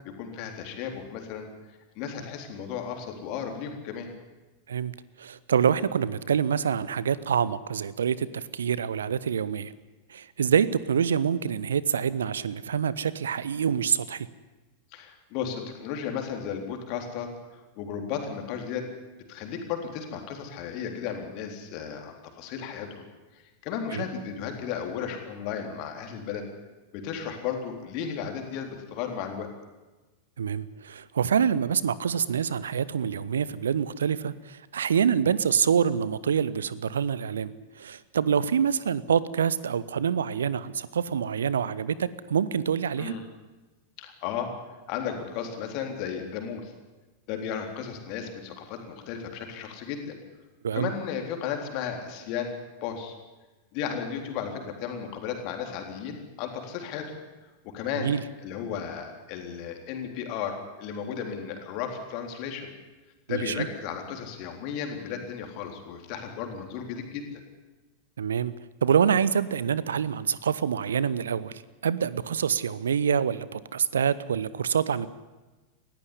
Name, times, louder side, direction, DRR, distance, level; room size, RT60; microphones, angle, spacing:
voice 1, 0.0-1.5 2.0-4.1 14.9-18.9 19.3-23.0 23.6-26.4 26.9-29.5 43.0-43.2 44.0-44.5 44.9-46.7 47.3-50.1 50.7-53.1 53.7-57.0 57.7-58.1 58.4-62.7 63.3-67.3, left 7 dB, 45° left, 4 dB, 3.7 m, -34 dB
voice 2, 5.2-9.7 10.1-14.3 23.9-24.0 30.4-43.1 50.6-50.9 57.9-58.2 63.3-63.7 68.2-68.5 68.8-75.1, right 7 dB, 65° right, 18 dB, 0.7 m, -26 dB
19.5 x 15.5 x 10.0 m, 1.2 s
figure-of-eight pair, 90°, 0 cm